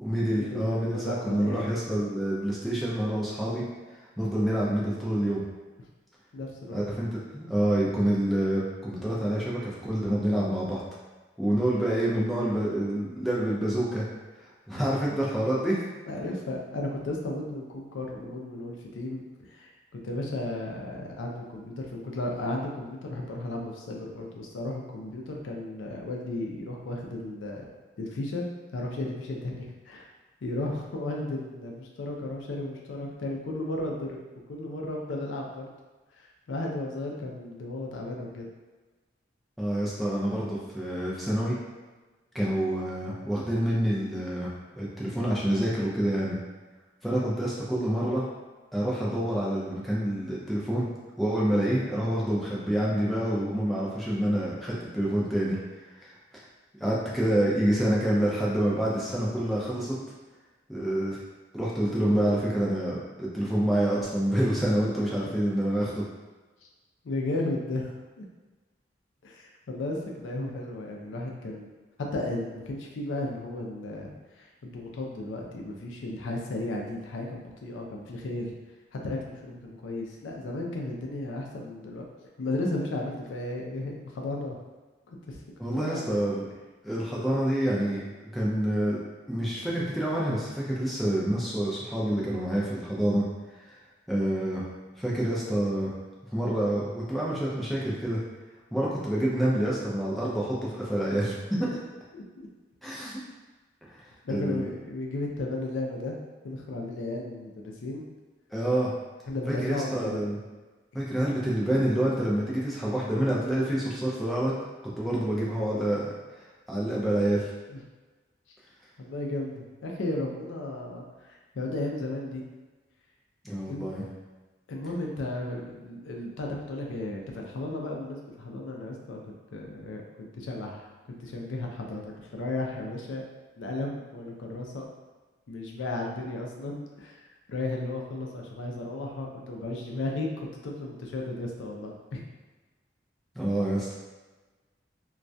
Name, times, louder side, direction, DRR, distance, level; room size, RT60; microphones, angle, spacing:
voice 1, 0.0-3.6 4.2-5.5 6.7-10.8 11.4-14.1 14.7-15.9 39.6-41.5 42.3-46.4 47.0-48.2 48.7-50.9 51.2-55.6 56.0-56.4 56.8-60.0 60.7-61.2 61.5-66.1 85.6-86.5 86.8-88.0 88.3-89.0 89.3-93.2 94.1-94.7 95.0-95.9 96.3-98.2 98.7-101.7 102.8-103.2 103.9-104.0 104.3-104.7 108.5-108.9 109.5-110.4 110.9-114.5 115.0-116.1 116.7-117.5 123.4-124.0 143.4-143.9, right 1 dB, ahead, -7 dB, 0.4 m, -27 dB
voice 2, 0.5-1.7 6.3-6.9 16.0-19.2 19.5-27.7 28.0-28.5 28.7-30.1 30.4-34.2 34.5-35.7 36.1-38.5 65.2-65.3 67.0-68.3 69.2-71.7 72.0-78.5 78.9-82.1 82.4-84.6 85.3-85.4 85.7-86.2 102.1-102.5 104.2-106.2 106.4-108.1 109.3-110.3 117.7-117.8 119.0-122.4 123.7-124.0 124.7-130.9 131.2-133.2 133.6-134.9 135.5-137.2 137.5-142.2, left 2 dB, 90° left, 0 dB, 0.4 m, -34 dB
2.3 x 2.1 x 2.6 m, 1.3 s
head